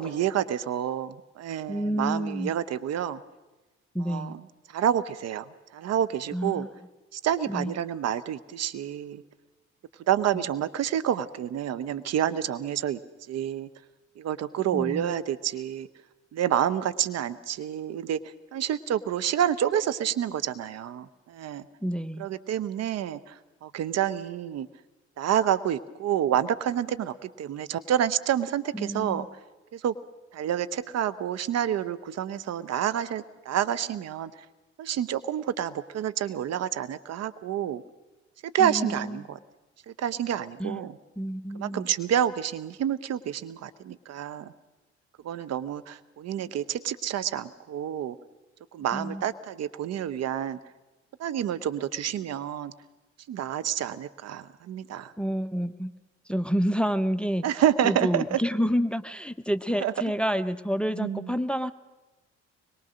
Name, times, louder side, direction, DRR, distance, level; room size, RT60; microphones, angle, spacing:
voice 1, 0.0-3.2 4.1-4.4 4.7-5.5 5.7-6.7 7.1-9.2 10.1-13.0 13.3-13.7 14.2-15.9 16.3-18.2 18.5-21.6 22.2-24.7 25.2-29.3 29.7-29.9 30.3-34.3 34.8-37.8 38.4-39.4 39.9-41.0 41.6-44.5 45.2-48.2 48.7-50.6 51.2-52.7 53.3-55.1 57.4-58.4 59.8-59.9 60.9-61.3, right 10 dB, 45° right, 14 dB, 0.9 m, -28 dB
voice 2, 1.7-2.5 3.9-4.4 6.3-6.7 7.5-7.7 14.7-15.1 21.8-22.3 28.7-29.3 38.6-39.3 40.6-40.9 41.2-41.9 48.9-49.2 55.2-55.9 56.3-57.4 57.8-61.7, equal, 5° left, 13 dB, 0.8 m, -29 dB
24.0 x 22.0 x 6.3 m, 1.1 s
figure-of-eight pair, 45°, 36 cm